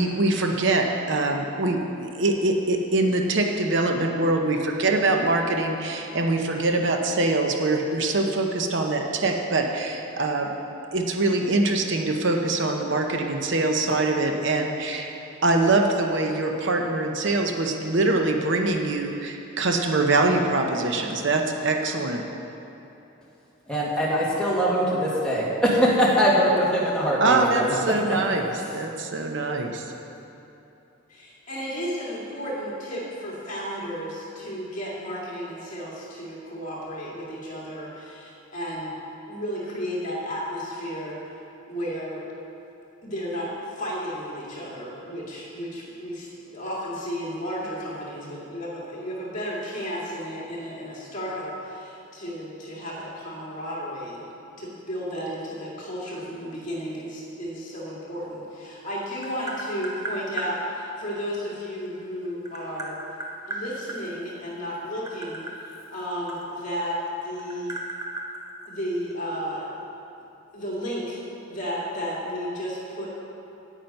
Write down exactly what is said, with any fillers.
We forget, um, we in the tech development world, we forget about marketing and we forget about sales. We're, we're so focused on that tech, but uh, it's really interesting to focus on the marketing and sales side of it. And I loved the way your partner in sales was literally bringing you customer value propositions. That's excellent. And, and I still love him to this day. I work with him in the heartbeat. Oh, that's so nice. That's so nice. And it is an important tip for founders to get marketing and sales to cooperate with each other and really create that atmosphere where they're not fighting with each other, which which we often see in larger companies. But you have a, you have a better chance in a, in a, in a startup to, to have that camaraderie, to build that into the culture from the beginning is, is so important. I do want to point out, for those of you who are listening and not looking, um, that the the uh, the link that that we just put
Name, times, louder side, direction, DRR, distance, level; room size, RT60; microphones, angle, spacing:
voice 1, 0.0-10.5 10.9-22.2 27.2-28.4 28.7-29.9, right 2 dB, 60° right, 3 dB, 0.7 m, -24 dB
voice 2, 23.7-28.2, equal, 5° left, -6 dB, 1.7 m, -22 dB
voice 3, 31.1-39.0 39.3-41.2 41.7-42.2 43.0-54.3 54.6-63.0 63.5-67.8 68.7-69.7 70.5-71.2 71.5-73.1, equal, 35° left, -6 dB, 2.4 m, -33 dB
Tap, 58.6-60.5 61.8-64.0 64.7-66.9 67.2-69.2, right 2 dB, 15° right, 0.9 m, -35 dB
9.1 x 8.8 x 5.4 m, 2.9 s
head